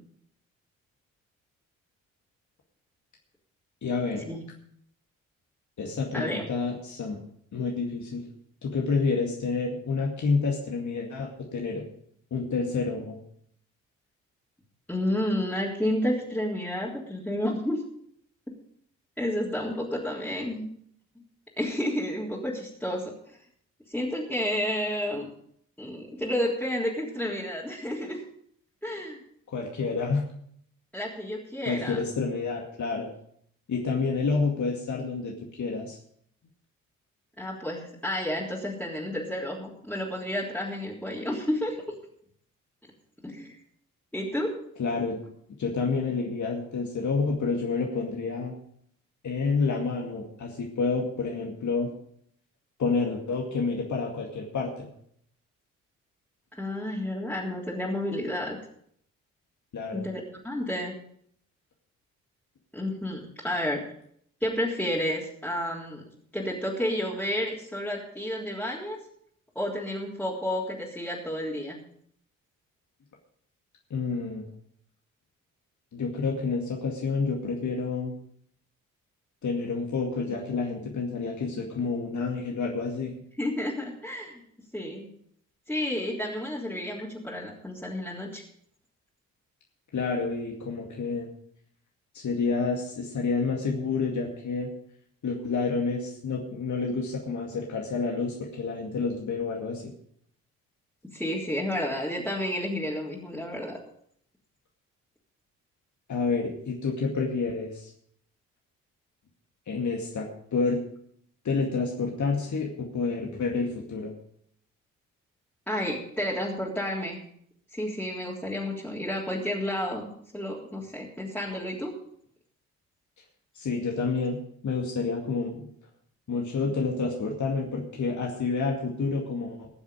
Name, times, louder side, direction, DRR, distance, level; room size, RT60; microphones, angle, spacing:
voice 1, 3.8-4.3 5.8-7.2 7.5-8.2 8.6-11.8 12.3-13.2 29.5-30.2 31.6-33.1 33.7-36.0 44.8-45.2 45.6-48.5 49.2-51.9 52.8-54.9 59.7-60.0 73.9-74.5 75.9-78.1 79.4-83.1 89.9-91.3 92.1-94.7 95.2-99.8 106.1-107.9 109.7-110.8 111.4-114.1 123.5-124.4 124.6-125.7 126.3-129.7, left 4 dB, 45° left, 0 dB, 2.3 m, -29 dB
voice 2, 14.9-17.8 19.2-20.6 21.6-23.1 23.9-25.3 25.8-28.2 28.8-29.2 30.9-32.0 37.4-41.8 43.2-43.6 44.1-44.5 56.6-58.6 59.9-60.9 62.7-63.8 64.4-66.0 66.3-69.0 69.6-71.8 83.4-84.4 84.7-85.1 85.7-88.4 101.1-103.8 115.7-117.2 117.7-121.9, left 1 dB, 5° left, -6 dB, 3.5 m, -31 dB
20.5 x 7.2 x 5.2 m, 0.68 s
hypercardioid pair, 45°, 39 cm